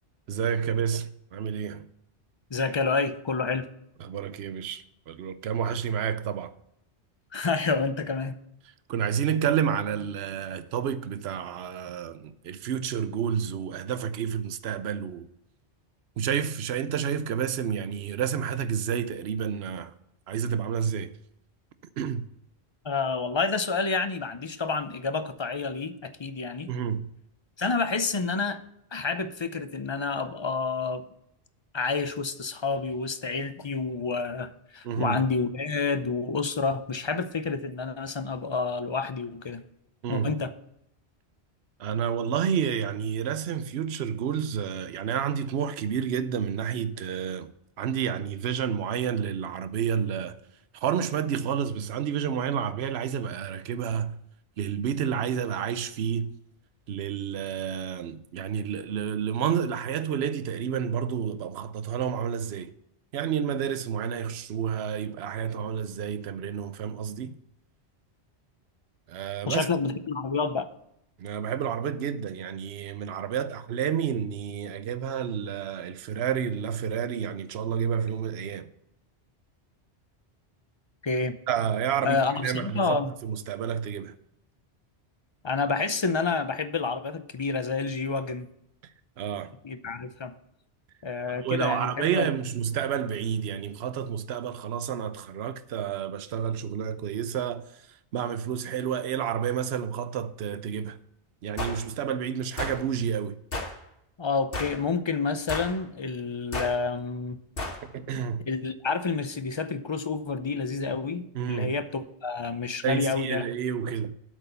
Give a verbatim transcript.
ازيك يا باسم عامل ايه؟ ازيك يا لؤي، كله حلو. اخبارك ايه يا باشا؟ كام وحشني معاك طبعا. ايوه، وانت كمان. كنا عايزين نتكلم على التوبيك بتاع الفيوتشر جولز واهدافك ايه في المستقبل و- وشايف شا انت شايف كباسم يعني راسم حياتك ازاي تقريبا، آه، عايزه تبقى عامله ازاي؟ آه والله ده سؤال، يعني ما عنديش طبعا اجابه قطعيه ليه، اكيد يعني. مهم. بس انا بحس ان انا حابب فكره ان انا ابقى عايش وسط اصحابي ووسط عيلتي و... وعندي مهم. ولاد واسره. مش حابب فكره ان انا مثلا ابقى لوحدي وكده. مهم. وانت؟ انا والله يعني راسم فيوتشر جولز، يعني انا عندي طموح كبير جدا من ناحيه، آه، عندي يعني فيجن معين للعربيه. ال- الحوار مش مادي خالص، بس عندي فيجن معين للعربيه اللي عايز ابقى راكبها، للبيت اللي عايز ابقى عايش فيه، لل يعني ل- ل- لمن... لحياه ولادي تقريبا برضو ببقى مخططها لهم عامله ازاي. يعني المدارس المعينه يخشوها يبقى حياتهم عامله ازاي، تمرينهم، فاهم قصدي؟ آه بس شكلك بتحب العربيات بقى. انا بحب العربيات جدا، يعني من عربيات احلامي اني اجيبها ال- الفيراري، لا فيراري يعني ان شاء الله اجيبها في يوم من الايام. اوكي. آه، ايه عربية آه انا احلامك مخطط في بصراحه مستقبلك تجيبها؟ انا بحس ان انا بحب العربيات الكبيره زي الجي واجن. اه. اكيد عارفها. آه كده ولو يعني عربية بحب. مش مستقبل بعيد، يعني مخطط مستقبل خلاص انا اتخرجت، آه، بشتغل شغلانة كويسة، بعمل فلوس حلوة، ايه العربية مثلا اللي مخطط آه، تجيبها؟ يعني مش مستقبل بعيد، مش حاجة بوجي قوي. اه اوكي، ممكن مثلا ال آم، ال- عارف المرسيدسات الكروس اوفر دي لذيذه قوي، اللي هي بتبقى مش زي غاليه قوي، سي ال ده اي وكده.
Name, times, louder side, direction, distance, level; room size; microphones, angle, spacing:
voice 1, 0.3-1.9 4.0-6.5 8.9-15.3 16.2-19.9 20.3-21.1 22.0-22.3 26.7-27.1 34.8-35.2 40.0-40.4 41.8-47.5 47.8-50.4 50.7-54.2 54.6-56.3 56.9-62.7 63.1-67.4 69.1-69.6 71.2-78.7 81.5-84.1 88.8-88.9 89.2-89.5 91.3-97.9 98.1-101.0 101.4-103.4 107.9-108.4 111.3-111.8 112.8-114.2, right 8 dB, 70° right, 0.9 m, -30 dB
voice 2, 2.5-3.7 7.3-8.4 22.8-26.7 27.6-28.6 28.9-31.0 31.7-39.6 40.1-40.5 69.5-70.7 81.0-81.4 82.0-83.1 85.4-88.5 89.6-90.3 91.0-92.3 104.2-107.4 108.5-113.5, left 4 dB, 35° left, 0.5 m, -29 dB
sound 1, 101.6-101.8 102.6-102.8 103.5-103.8 104.5-104.8 105.5-105.8 106.5-106.8 107.6-107.8, left 2 dB, 55° left, 1.8 m, -32 dB
8.3 x 6.2 x 6.7 m
omnidirectional pair, 1.1 m